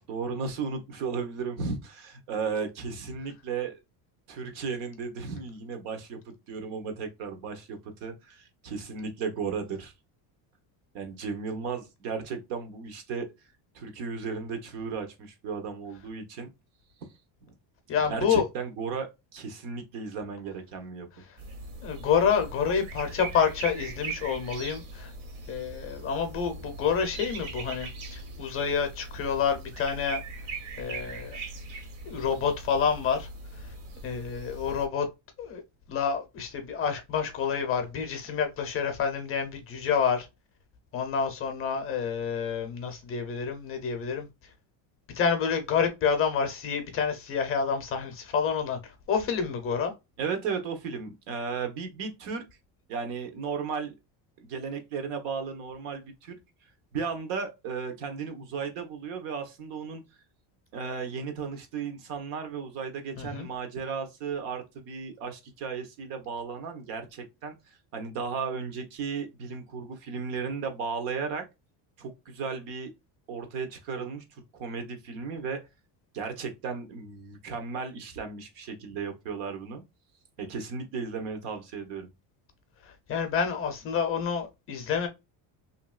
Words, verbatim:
Doğru, nasıl unutmuş olabilirim? Eee, kesinlikle Türkiye'nin dediğim gibi yine başyapıt diyorum ama tekrar başyapıtı kesinlikle Gora'dır. Yani Cem Yılmaz gerçekten bu işte Türkiye üzerinde çığır açmış bir adam olduğu için Ya bu gerçekten Gora kesinlikle izlemen gereken bir yapım. Gora Gora'yı parça parça izlemiş olmalıyım. Ee, ama bu bu Gora şey mi bu hani uzaya çıkıyorlar bir tane e, robot falan var. Ee, o robotla işte bir aşk maşk olayı var. Bir cisim yaklaşıyor efendim diyen bir cüce var. Ondan sonra eee, nasıl diyebilirim? Ne diyebilirim? Bir tane böyle garip bir adam var. Siyah, bir tane siyahi adam sahnesi falan olan. O film mi Gora? Evet, evet, o film. Ee, bir, bir Türk, yani normal geleneklerine bağlı normal bir Türk bir anda e, kendini uzayda buluyor ve aslında onun e, yeni tanıştığı insanlar ve uzayda Hı geçen hı. macerası artı bir aşk hikayesiyle bağlanan, gerçekten hani daha önceki bilim kurgu filmlerini de bağlayarak çok güzel bir ortaya çıkarılmış Türk komedi filmi ve gerçekten mükemmel işlenmiş bir şekilde yapıyorlar bunu. E, kesinlikle izlemeni tavsiye ediyorum. Yani ben aslında onu izleme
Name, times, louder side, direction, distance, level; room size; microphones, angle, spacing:
voice 1, 0.0-3.8 4.3-9.9 10.9-13.3 13.7-16.5 18.1-21.1 50.2-52.4 52.9-53.9 54.4-56.4 56.9-60.0 60.7-67.5 67.9-71.4 72.0-72.9 73.3-75.6 76.1-79.8 80.4-82.1, right 5 dB, 85° right, 1.1 m, -35 dB
voice 2, 17.9-18.5 21.8-25.1 25.5-30.2 30.8-31.4 32.1-33.3 34.0-35.1 35.4-35.6 35.9-40.3 40.9-44.3 45.1-48.8 49.1-49.9 63.2-63.5 82.8-85.1, left 6 dB, 30° left, 0.5 m, -28 dB
sound 1, 21.4-34.9, right 3 dB, 65° right, 1.0 m, -40 dB
2.9 x 2.8 x 2.3 m
cardioid pair, 170°, 44 cm